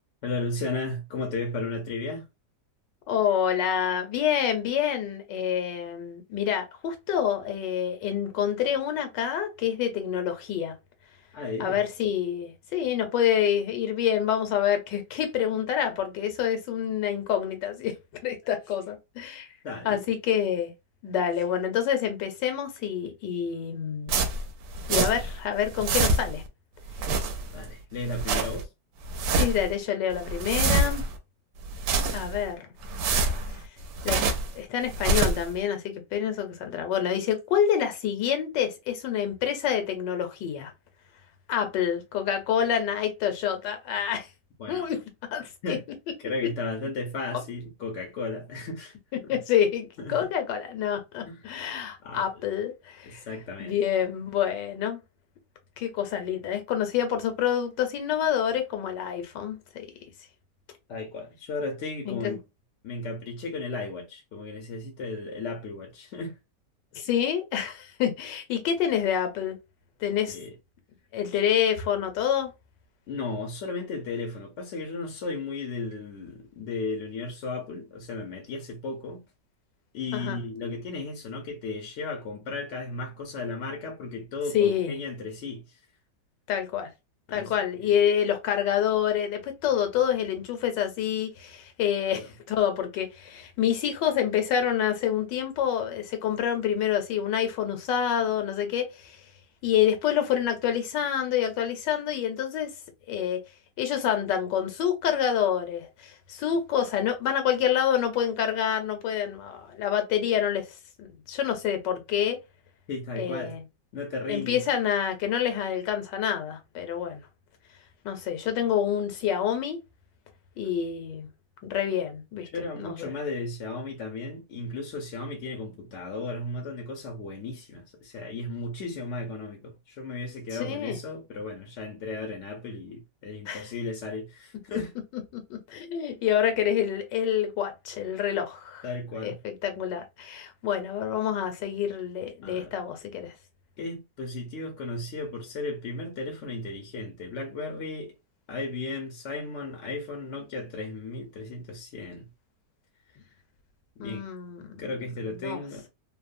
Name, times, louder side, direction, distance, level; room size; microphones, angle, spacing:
voice 1, 0.2-2.2 11.3-11.8 19.6-20.0 27.1-27.2 27.5-28.7 44.6-44.9 45.6-45.8 46.2-48.9 50.0-50.3 51.2-51.4 52.0-52.4 53.1-53.8 60.9-62.4 62.8-66.3 70.3-70.5 71.3-71.4 73.1-79.2 79.9-85.8 87.3-87.5 92.1-92.3 112.9-113.6 113.9-114.6 122.5-134.9 138.8-139.4 142.4-142.7 143.8-148.1 148.5-152.3 154.0-154.2 154.8-155.9, left 3 dB, 60° left, 0.7 m, -35 dB
voice 2, 3.1-10.7 11.6-17.9 18.2-19.5 19.8-20.7 21.0-24.2 24.9-26.4 29.4-31.1 32.1-32.7 34.0-34.2 34.5-40.7 41.5-44.3 44.7-45.0 45.3-45.8 49.3-53.2 53.6-55.0 55.8-59.9 62.1-62.4 66.9-69.6 70.0-70.4 71.1-72.5 80.1-80.4 84.5-85.0 86.5-86.9 87.3-99.2 99.6-102.7 103.1-103.4 103.8-110.7 111.0-112.4 113.2-113.6 114.3-117.2 118.0-119.8 120.6-121.3 121.6-122.5 122.8-123.1 130.6-131.0 133.5-133.7 135.3-138.9 139.2-143.3 154.0-154.8 155.3-155.6, left 9 dB, 80° left, 1.3 m, -27 dB
Footsteps in Snow, 24.1-25.4 25.6-26.5 26.9-27.7 28.0-28.6 29.0-29.7 30.1-31.2 31.6-32.4 32.8-34.5 34.9-35.5, right 3 dB, 75° right, 1.2 m, -26 dB
3.0 x 2.0 x 2.4 m
omnidirectional pair, 1.9 m